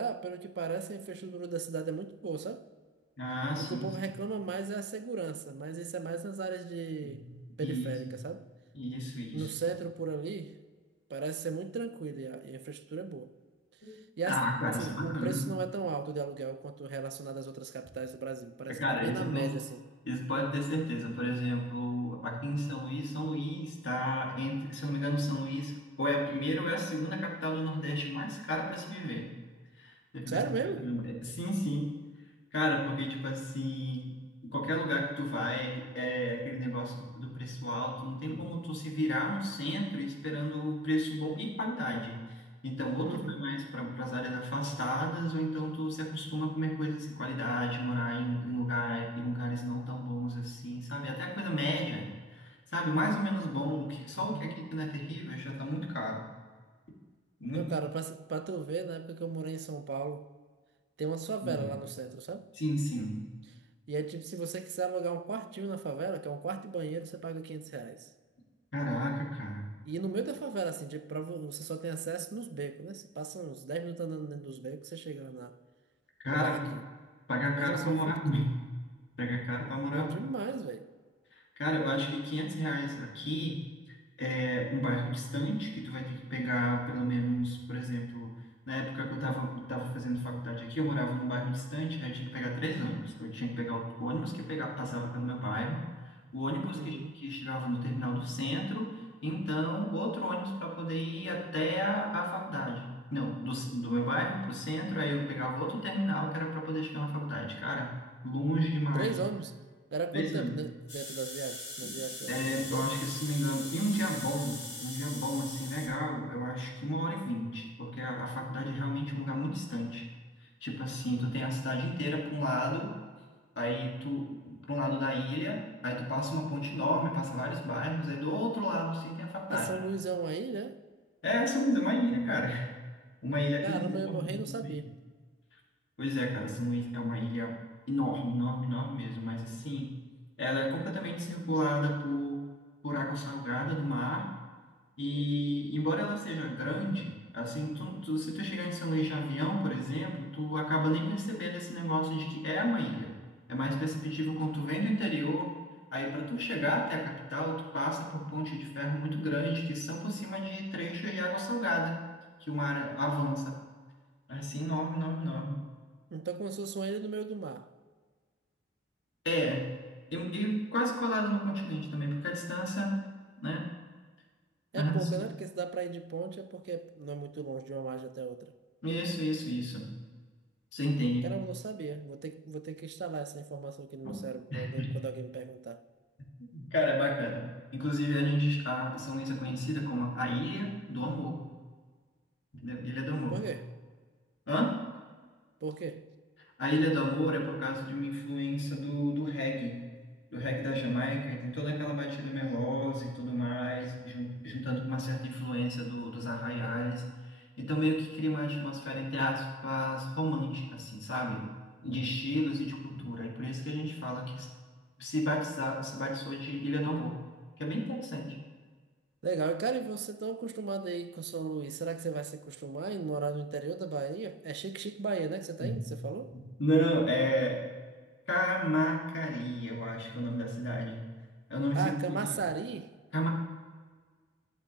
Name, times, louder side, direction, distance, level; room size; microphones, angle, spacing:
voice 1, 0.0-2.7 3.6-7.3 7.6-8.4 9.3-10.6 11.1-13.3 14.2-14.4 14.7-19.8 30.3-30.9 43.0-43.5 54.1-54.6 57.5-60.3 61.0-62.5 63.9-68.1 69.8-75.5 76.3-76.8 77.5-78.5 79.9-80.9 96.7-97.2 108.9-109.6 109.9-112.4 129.5-130.8 133.6-135.0 166.1-167.7 174.7-178.5 181.2-185.8 193.3-193.7 195.6-196.1 219.2-226.3 231.7-232.9, right 5 dB, 65° right, 0.4 m, -36 dB
voice 2, 3.2-3.9 7.0-8.0 8.7-9.5 13.8-13.9 14.3-15.5 18.8-19.5 20.0-29.3 29.8-30.4 30.8-31.9 32.5-34.1 34.5-56.2 57.4-57.6 61.4-61.7 62.6-63.2 68.7-69.7 76.2-76.5 77.3-78.5 79.2-80.1 81.6-83.6 84.2-88.3 88.7-98.9 99.2-108.0 108.2-109.2 110.1-110.6 111.8-111.9 112.3-120.1 120.6-122.9 123.6-129.7 131.2-132.7 133.2-134.8 136.0-137.6 137.9-140.0 140.4-142.4 142.8-144.3 145.0-153.1 153.5-155.5 155.9-162.0 162.4-163.5 164.3-165.6 169.2-169.7 170.1-173.0 173.4-173.7 174.7-175.2 178.8-179.9 180.7-181.3 184.0-184.2 184.5-184.9 186.5-191.4 192.5-193.4 194.5-194.8 196.6-199.8 200.3-211.5 211.8-214.5 215.0-217.2 217.6-218.4 225.6-225.7 226.3-227.6 228.3-231.1 231.5-232.4 233.1-233.3, equal, 85° left, 1.7 m, -33 dB
sound 1, 110.9-115.9, left 2 dB, 40° left, 2.7 m, -41 dB
11.0 x 8.3 x 2.9 m
head